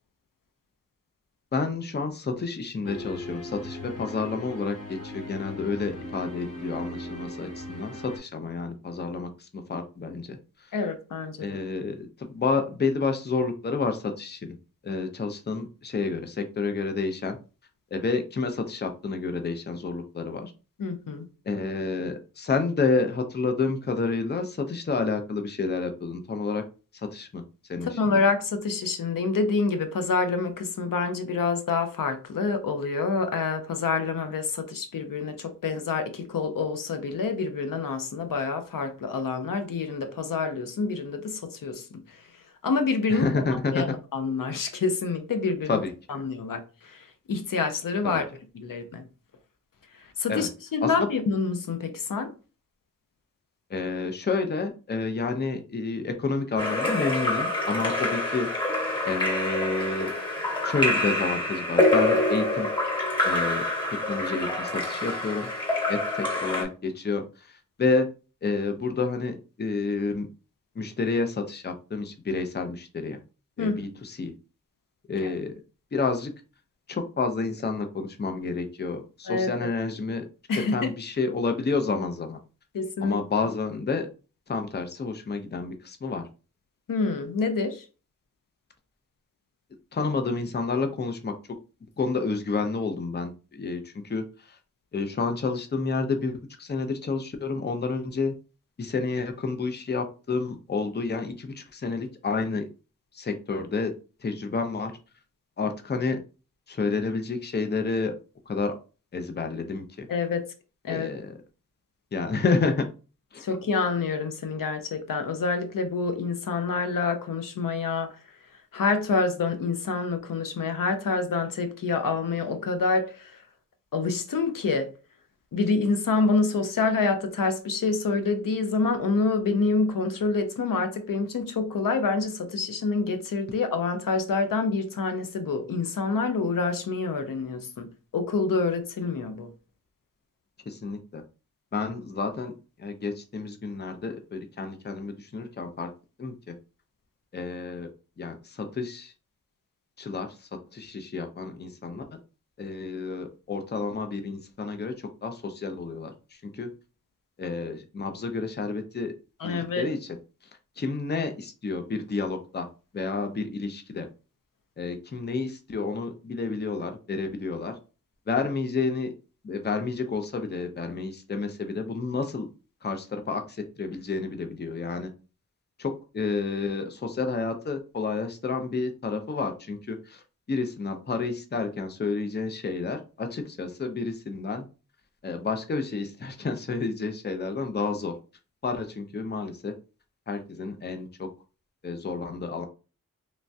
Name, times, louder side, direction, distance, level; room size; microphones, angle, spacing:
voice 1, 1.5-10.7 11.4-14.6 14.8-17.4 17.9-20.5 21.5-26.6 26.9-27.4 27.7-28.2 43.1-43.8 45.7-46.2 48.0-48.2 50.3-50.5 50.8-51.1 53.7-58.5 59.0-60.1 60.6-62.7 63.2-63.6 63.9-65.5 65.9-68.1 68.4-70.3 70.8-73.2 73.6-74.3 75.1-75.6 75.9-76.3 76.9-80.2 80.6-82.4 83.0-84.1 84.5-86.3 89.9-91.3 92.0-94.6 94.9-98.3 98.8-102.7 103.1-103.9 104.2-104.9 105.6-106.2 106.7-108.1 108.5-108.8 109.1-110.1 110.9-111.3 112.1-112.9 113.3-113.5 140.7-141.2 141.7-142.5 142.8-145.9 146.2-146.5 147.3-147.9 148.2-149.1 150.0-152.0 152.6-156.7 157.4-159.1 159.4-160.1 160.8-164.1 164.8-167.8 168.3-169.1 169.4-172.5 172.8-175.1 175.8-180.2 180.5-184.6 185.2-188.1 188.6-189.7 190.3-191.3 191.8-192.7, left 4 dB, 35° left, 0.4 m, -30 dB
sound 1, 2.8-8.2, left 1 dB, 50° left, 1.2 m, -38 dB
voice 2, 10.7-11.6 20.8-21.3 27.8-42.2 42.6-43.4 43.7-45.8 46.1-48.3 48.5-49.0 50.2-52.3 73.6-73.8 75.2-75.3 79.3-79.5 80.5-80.9 82.7-83.2 86.9-87.8 110.1-110.5 110.8-111.1 113.4-118.1 118.7-123.4 123.9-124.9 125.5-137.9 138.1-139.5 159.4-159.9, left 4 dB, 90° left, 0.5 m, -27 dB
Splash splatter / Drip / Trickle dribble, 56.6-66.6, left 1 dB, 15° left, 1.0 m, -26 dB
3.1 x 2.2 x 2.6 m
wide cardioid pair, 60°, 32 cm